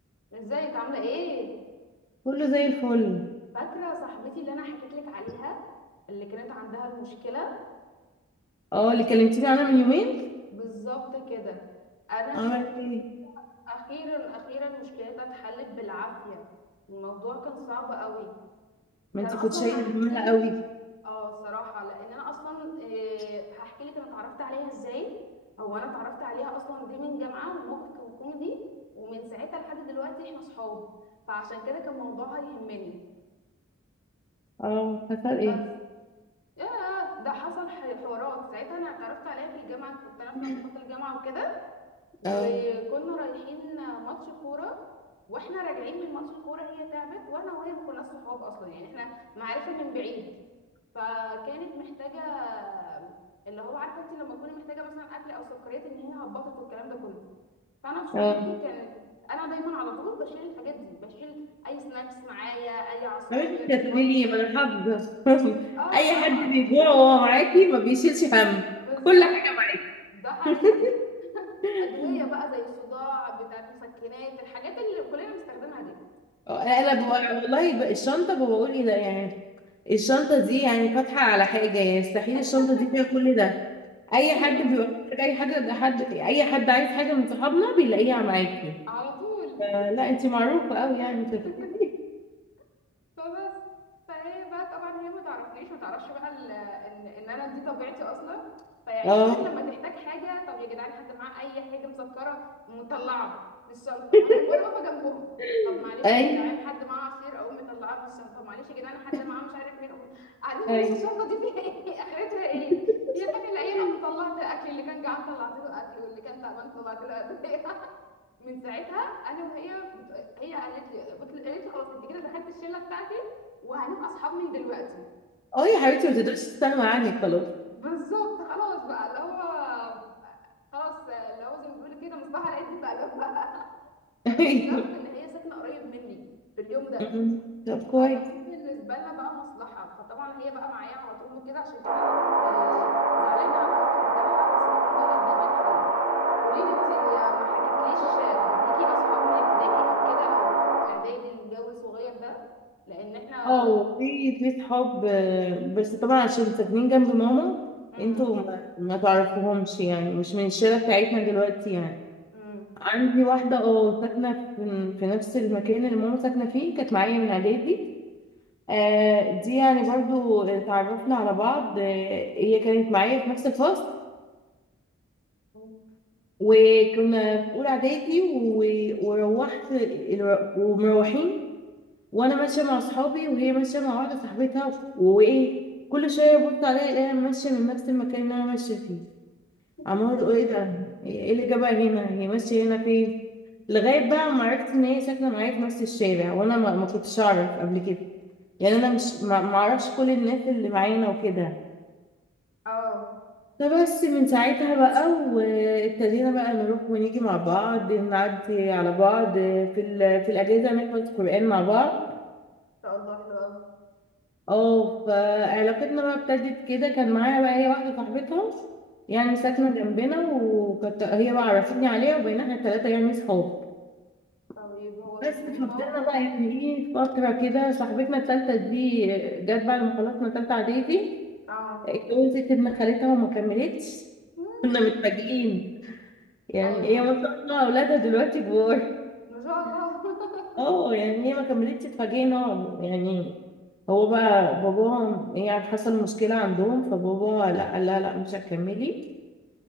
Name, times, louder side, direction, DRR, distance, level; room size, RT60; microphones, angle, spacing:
voice 1, 0.3-1.5 3.5-5.6 6.1-7.5 10.5-11.6 12.1-12.6 13.2-13.3 13.7-16.4 16.9-18.3 19.1-20.3 21.0-25.1 25.6-28.6 28.9-30.8 31.3-33.0 35.3-35.6 36.6-41.6 42.2-44.8 45.3-50.3 50.9-53.1 53.5-57.2 57.8-58.9 59.3-61.4 61.6-64.4 65.8-66.5 66.8-67.2 68.8-69.3 70.1-70.8 71.3-75.9 76.7-76.9 82.6-82.8 84.3-84.6 88.9-89.7 91.0-91.7 93.2-93.6 94.1-98.4 98.9-102.4 102.7-103.4 103.7-105.3 105.6-112.7 113.1-117.8 118.4-123.3 123.6-125.0 127.7-130.3 130.7-133.6 134.3-136.2 136.6-137.1 137.9-142.9 143.2-145.9 146.4-152.4 152.9-153.7 157.9-158.4 162.3-162.7 175.5-175.7 189.8-189.9 193.6-193.7 202.6-203.1 212.8-213.6 219.2-219.3 224.6-226.1 231.5-231.9 234.4-235.2 236.6-237.1 239.3-240.6, left 2 dB, 85° left, 1 dB, 4.6 m, -34 dB
voice 2, 2.2-3.2 8.7-10.2 12.3-13.0 19.1-19.3 19.6-20.6 34.6-35.6 40.3-40.6 42.2-42.6 58.1-58.4 63.3-65.6 65.9-68.7 69.1-69.8 70.4-71.0 71.6-72.2 76.5-79.3 79.9-83.6 84.1-88.8 89.6-91.5 91.7-91.9 99.0-99.4 104.1-104.4 105.4-106.4 109.1-109.2 110.7-110.9 113.6-113.9 125.5-127.4 134.2-134.8 137.1-137.4 137.7-138.2 153.4-157.6 158.0-161.9 162.8-167.8 168.7-173.8 176.4-181.4 182.1-185.5 185.9-189.0 189.8-193.1 193.7-198.0 198.6-201.6 203.6-211.9 214.5-218.5 219.1-223.5 225.2-231.1 231.9-234.0 234.6-236.0 236.5-238.9 240.6-243.3 243.9-249.0, left 1 dB, 20° left, 2 dB, 1.5 m, -23 dB
sound 1, 141.8-150.9, right 2 dB, 35° right, 5.1 m, -23 dB
22.0 x 21.0 x 6.1 m, 1.3 s
head